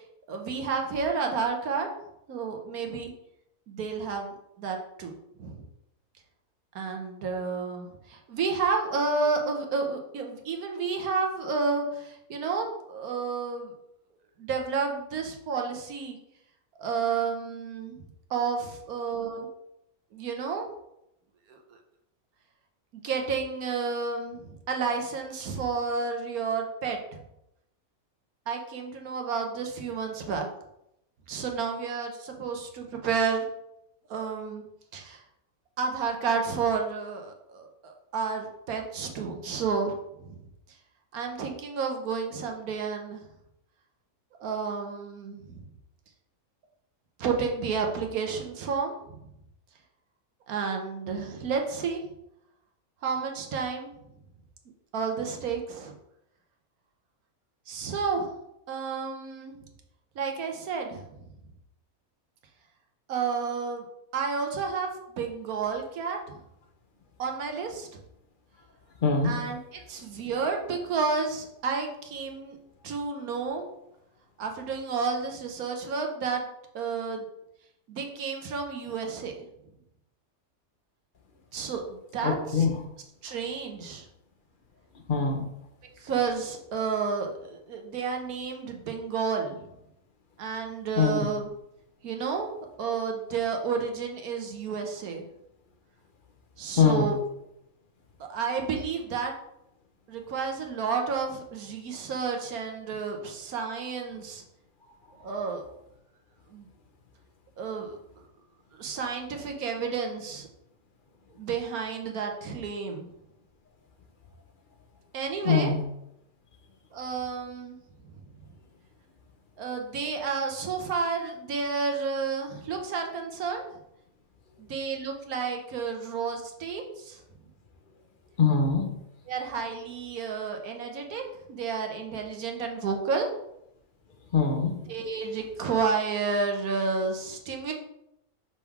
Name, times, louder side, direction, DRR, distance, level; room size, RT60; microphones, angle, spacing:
voice 1, 0.3-1.9 2.3-3.1 3.7-5.1 5.4-5.6 6.7-13.7 14.4-16.2 16.8-18.0 18.3-19.5 20.1-20.7 21.5-21.6 22.9-27.0 28.5-30.5 31.3-33.5 34.1-34.6 34.9-35.2 35.8-39.9 40.2-40.4 41.1-43.2 44.4-45.6 47.2-49.2 50.5-52.0 53.0-53.9 54.9-55.9 57.7-58.3 58.7-59.6 60.1-61.0 63.1-63.8 64.1-66.4 67.2-67.9 69.2-72.6 72.8-73.7 74.4-76.5 76.7-77.2 77.9-79.5 81.5-82.7 83.2-84.0 86.0-89.6 90.4-91.5 92.0-92.5 92.8-95.2 96.6-97.2 98.2-99.4 100.1-104.4 105.2-105.6 106.5-106.7 107.6-108.0 108.8-110.5 111.4-113.1 115.1-115.7 116.9-117.8 119.6-123.6 124.6-127.2 129.3-131.2 131.5-133.3 134.9-137.7, right 5 dB, 85° right, 3 dB, 1.4 m, -31 dB
voice 2, 69.0-69.3 82.2-82.8 85.1-85.4 91.0-91.3 96.8-97.1 115.4-115.8 128.4-128.9 134.3-134.8, left 5 dB, 40° left, 5 dB, 0.9 m, -23 dB
5.8 x 3.6 x 5.9 m, 0.81 s
omnidirectional pair, 1.5 m